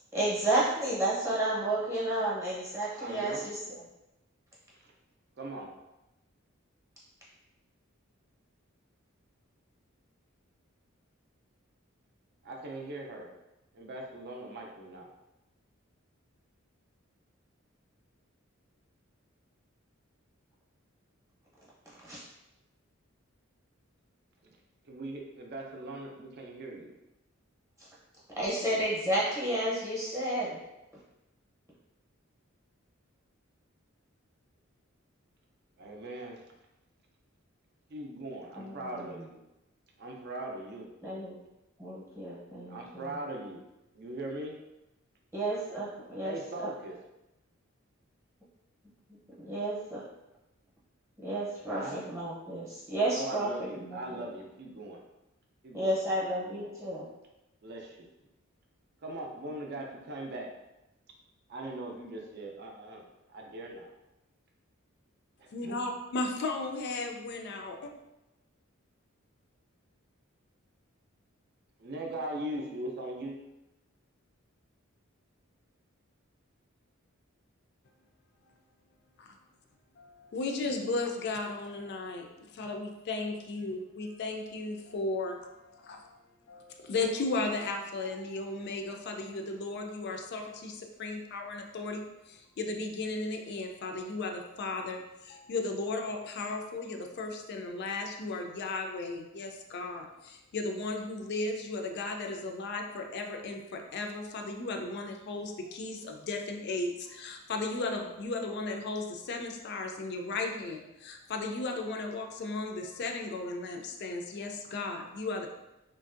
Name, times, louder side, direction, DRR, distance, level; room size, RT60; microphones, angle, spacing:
voice 1, 0.1-3.6 22.0-22.2 28.4-30.6 38.6-39.1 41.0-41.3 41.8-43.1 45.3-46.3 49.4-50.0 51.2-53.5 53.7-53.9 54.1-54.2 55.7-57.1, right 1 dB, 15° right, -7 dB, 0.8 m, -31 dB
voice 2, 2.9-3.5 4.8-4.9 5.4-5.7 12.4-13.3 13.7-15.1 24.4-24.6 24.8-26.9 35.8-36.4 37.9-39.4 40.0-40.9 42.7-43.6 43.9-44.6 46.2-47.0 51.7-52.0 53.1-55.0 55.6-56.0 56.4-56.7 57.6-58.1 59.0-60.5 61.5-63.9 65.4-65.8 71.8-73.4, right 1 dB, 50° right, 1 dB, 0.5 m, -40 dB
voice 3, 65.5-67.9 79.2-79.4 80.0-86.2 86.5-115.5, left 3 dB, 50° left, 3 dB, 0.4 m, -35 dB
3.1 x 2.5 x 2.5 m, 0.94 s
head